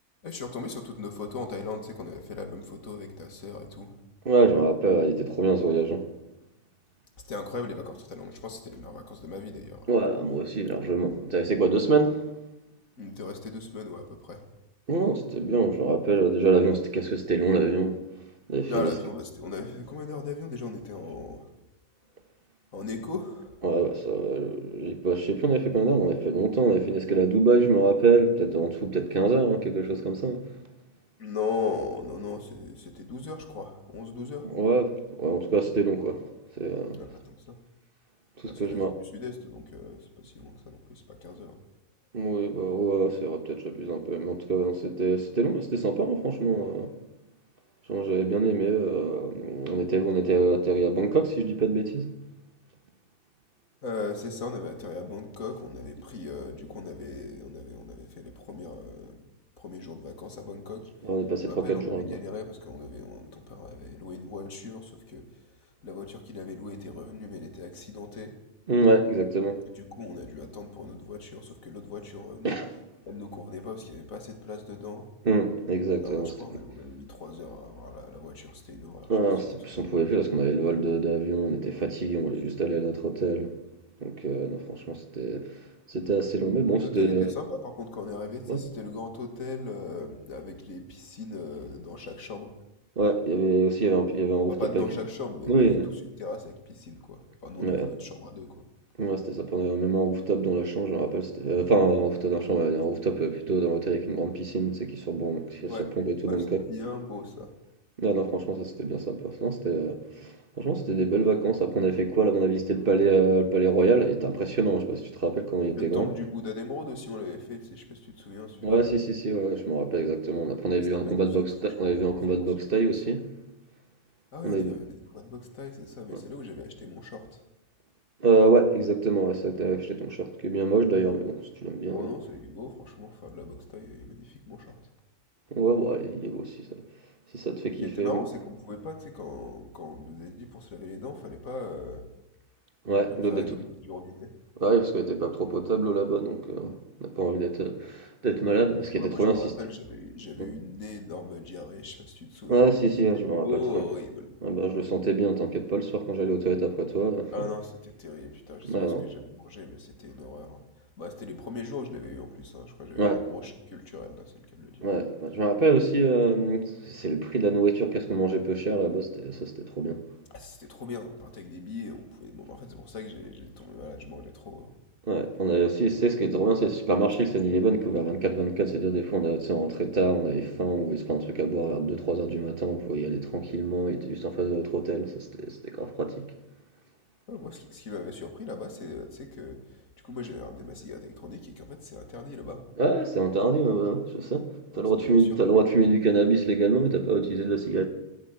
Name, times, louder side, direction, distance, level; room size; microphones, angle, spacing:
voice 1, 0.2-3.9 7.2-9.9 13.0-14.5 18.7-21.5 22.7-23.6 31.2-34.5 36.9-37.6 38.4-41.6 53.8-59.2 59.6-61.1 61.4-68.3 69.8-72.6 73.1-75.1 76.0-79.2 86.8-92.5 94.5-98.7 105.7-105.9 106.3-107.5 115.8-119.0 120.7-121.2 121.8-122.5 124.3-127.4 131.9-134.8 137.8-142.0 143.1-144.4 148.9-152.7 153.1-154.4 157.3-165.0 170.3-174.7 187.3-192.6 194.7-195.6, left 4 dB, 70° left, 2.3 m, -38 dB
voice 2, 4.2-6.0 9.9-12.2 14.9-18.0 18.5-18.9 23.6-30.4 34.5-36.2 36.6-37.0 38.4-38.9 42.1-46.9 47.9-52.1 61.0-62.2 68.7-69.6 72.4-72.7 75.2-76.3 79.1-83.5 84.0-85.4 85.9-87.3 88.5-88.6 93.0-94.8 95.5-95.8 97.6-97.9 99.0-105.7 106.0-106.6 108.0-110.3 110.6-116.1 118.6-123.2 124.4-124.7 126.1-126.2 128.2-132.1 135.5-136.8 137.3-138.2 142.8-143.4 144.6-146.8 147.0-149.4 150.4-150.5 152.5-153.6 154.4-157.3 158.6-159.1 163.0-163.2 164.8-170.0 175.1-186.3 192.8-194.5 194.8-197.9, right 3 dB, 40° right, 1.4 m, -25 dB
15.5 x 8.4 x 9.8 m
omnidirectional pair, 1.5 m